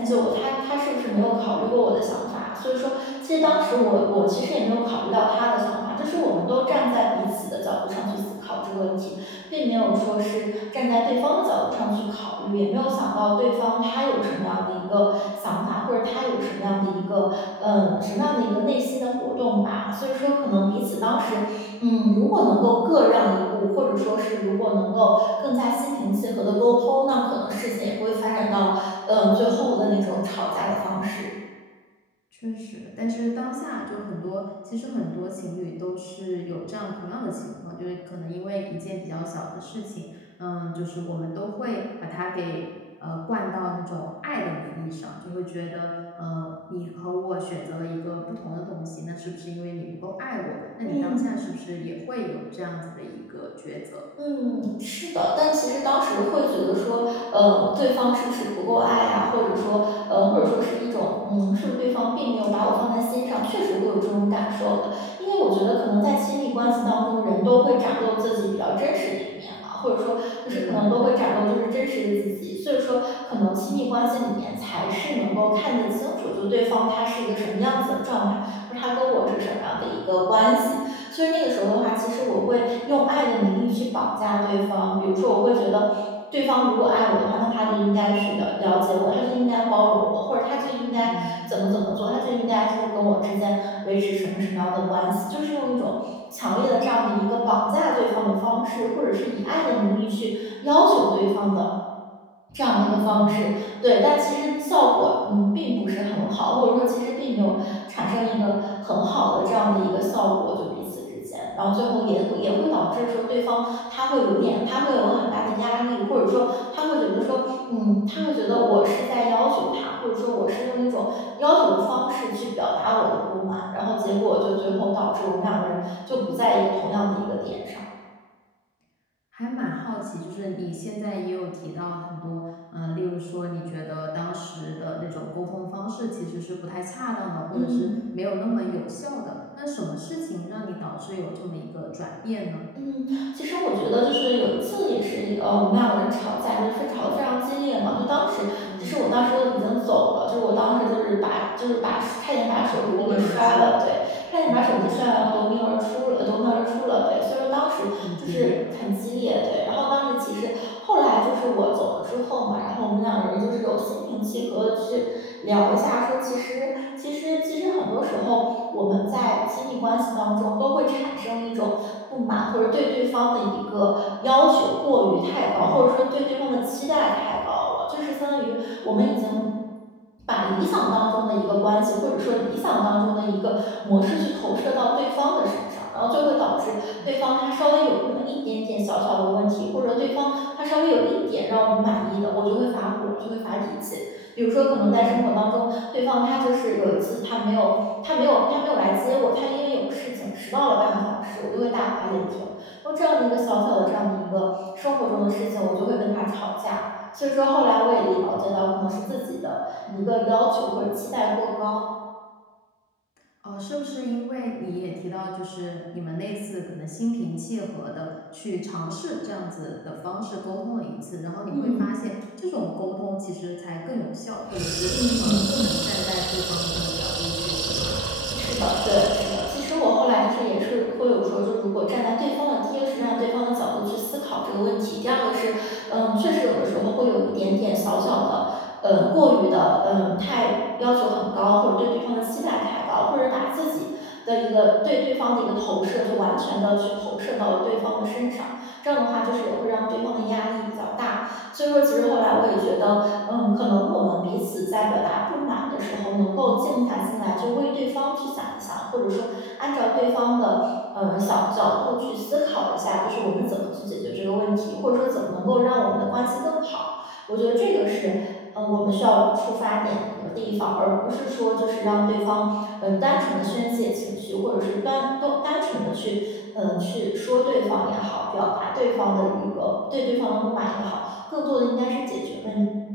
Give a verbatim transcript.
就他他是不是没有考虑过我的想法？所以说，其实当时我我其实也没有考虑到他的想法，就是我们都站在彼此的角度上去思考这个问题，并没有说是站在对方的角度上去考虑，也没有想到对方他有什么样的一个想法，或者他有什么样的一个嗯什么样的一个内心的活动吧。所以说，可能彼此当时嗯，如果能够各让一步，或者说是如果能够更加心平气和的沟通，那可能事情也不会发展到呃最后的那种吵架的方式。确实，但是当下就很多，其实很多情侣都是有这样同样的情况，就是可能因为一件比较小的事情，嗯，就是我们都会把它给呃灌到那种爱的名义上，就会觉得，呃，你和我选择了一个不同的东西，那是不是因为你不够爱我？那你当下嗯。是不是也会有这样子的一个抉择？嗯，是的，但其实当时会觉得说，呃，对方是不是不够爱啊，或者说，呃，或者说是一种，嗯，是不是对方并没有把我放在心上，确实会有这种感受的。因为我觉得可能在亲密关系当中，人都会展露自己比较真实的一面嘛，或者说就是可能都会展露就是真实的自己，所以说可能亲密关系里面才是能够看得清楚，就对方他是一个什么样子的状态，或者他跟我是什么样的一个关系。所以那个时候的话，其实我会用爱的名义去绑架对方。比如说，我会觉得对方如果爱我的话，那他就应该去了了解我，他就应该包容我，或者他就应该怎么怎么做，他就应该就是跟我之间维持什么什么样的关系，就是用一种强烈的这样的一个绑架对方的方式，或者是以爱的名义去要求对方的这样的一个方式，对，但其实效果嗯并不是很好，或者说其实并没有产生一个很好的这样的一个效果，就彼此之间，然后最后也会也会导致说对方他会有点他会有很大的压力，或者说他会觉得说嗯他会觉得我是在要求他，或者说我是用一种要求的方式去表达我的不满，然后结果就最后导致我们两个人就不在一个同样的一个点上。还蛮好奇，就是你现在也有提到很多，嗯，例如说你觉得当时的那种沟通方式其实是不太恰当的，或者是嗯。没有那么有效的。那什么事情让你导致有这么一个转变呢？嗯，其实我觉得就是有一次也是，呃，我们两个人吵架，就是吵得非常激烈嘛。就当时，其实我当时都已经走了，就是我当时就是把就是把差点把手机给摔了，对，差点把手机摔了，夺命而出了夺命而出了，对。所以说当时很就激烈。是很激烈，对。然后当时其实后来就是我走了之后嘛，然后我们两个人就是有心平气和的去聊一下，说其实其实其实很多时候我们在亲密关系当中都会产生一种不满，或者对对方的一个要求过于太高，或者说对对方的期待太高了，就是相当于我们已经把理想当中的一个关系，或者说理想当中的一个模式去投射到对方的身上，然后就会导致对方他稍微有那么一点点小小的问题，或者对方他稍微有一点让我不满意的，我就会发火，就会发脾气。比如说，可能在生活当中，对方他就是有一次他没有他没有他没有来接我，他因为有事情迟到了半个小时，我就会大发雷霆。然后这样的一个小小的这样的一个生活中的事情，我就会跟他吵架。所以说后来我也了解到，可能是自己的一个要求或者期待过高。哦，是不是因为你也提到，就是你们那次可能心平气和的去尝试这样子的方式沟通了一次，然后你会发嗯现这种沟通其实才更有效，或者是呃更能站在对方的角度去思考。是的，对，是的。其实我后来就是也是会有说，就如果站在对方的第一个是站在对方的角度去思考这个问题，第二个是，嗯，确实有的时候会有一点点小小的，呃，过于的，嗯，太要求很高，或者对对方的期待太高，或者把自己的一个对对方的一个投射，就完全的去投射到了对方的身上，这样的话就是也会让对方的压力比较大。所以说，其实后来我也觉得，嗯，可能我们彼此在表达不满的时候，能够静下心来，就为对方去想一想，或者说按照对方的呃小角度去思考一下，就是我们怎么去解决这个问题，或者说怎么能够让我们的关系更好。我觉得这个是，呃，我们需要出发点的地方，而不是说就是让对方，呃，单纯的宣泄情绪，或者是单都单纯的去，呃，去说对方也好，表达对方的一个对对方的不满也好，更多的应该是解决问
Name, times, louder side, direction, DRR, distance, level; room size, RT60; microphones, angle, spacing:
voice 1, 0.0-31.3 50.8-51.3 54.2-86.1 86.3-95.9 96.3-101.7 102.5-110.9 111.1-127.7 137.5-137.9 142.8-168.4 168.7-179.5 180.3-197.7 198.0-204.5 204.7-206.8 207.1-211.8 221.5-221.8 224.9-225.5 228.3-268.1 268.5-282.6, equal, 20° right, -7 dB, 0.8 m, -22 dB
voice 2, 3.4-4.1 20.8-21.2 32.3-42.6 43.0-54.0 60.1-60.6 70.5-71.1 91.0-91.4 102.9-103.4 112.8-113.0 124.5-124.9 129.3-142.7 148.6-149.0 152.8-153.7 154.5-155.2 158.0-158.7 175.6-175.8 187.0-187.1 195.0-195.3 209.9-210.2 213.4-222.1 222.4-224.9 225.2-227.9 267.9-268.2, equal, 50° left, -1 dB, 0.5 m, -31 dB
sound 1, 224.5-229.8, right 4 dB, 75° right, 0.3 m, -28 dB
3.6 x 2.1 x 3.4 m, 1.4 s
head